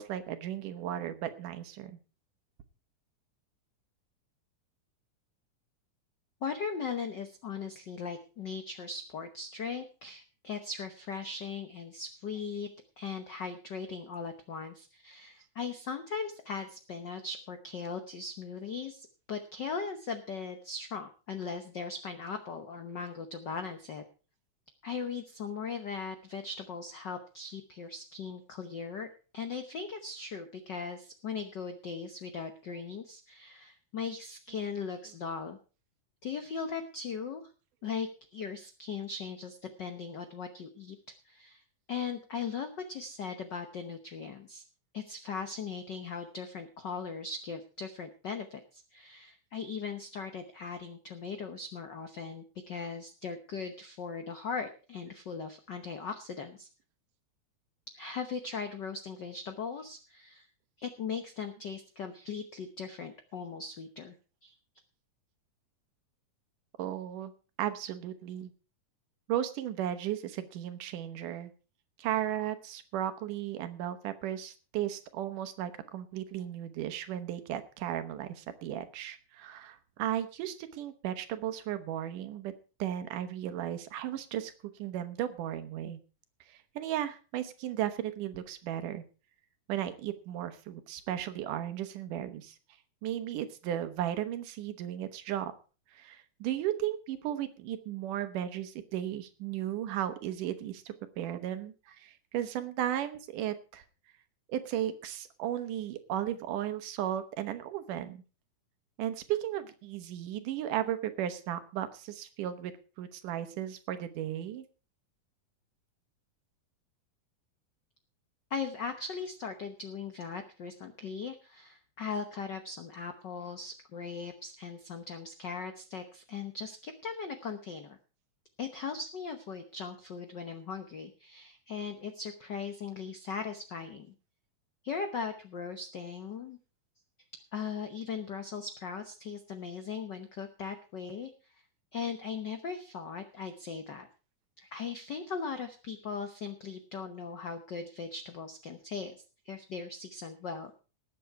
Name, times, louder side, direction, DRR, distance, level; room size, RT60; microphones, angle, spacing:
voice 1, 0.0-2.0 66.8-67.3 67.6-68.5 69.3-71.5 72.0-82.5 82.8-84.5 84.8-86.0 86.5-89.0 89.7-92.6 93.0-95.5 95.9-103.8 104.5-108.2 109.0-112.7 113.0-114.6, right 11 dB, 85° right, 10 dB, 2.7 m, -35 dB
voice 2, 6.4-12.7 13.0-24.0 24.8-29.1 29.3-35.6 36.2-37.5 37.8-41.0 41.2-41.6 41.9-44.6 44.9-56.7 57.9-60.5 60.8-64.1 64.4-64.5 118.5-128.0 128.6-134.1 134.8-136.6 137.5-141.3 141.9-144.1 144.6-150.8, left 5 dB, 85° left, 7 dB, 0.9 m, -39 dB
19.0 x 7.7 x 4.6 m, 0.35 s
omnidirectional pair, 3.6 m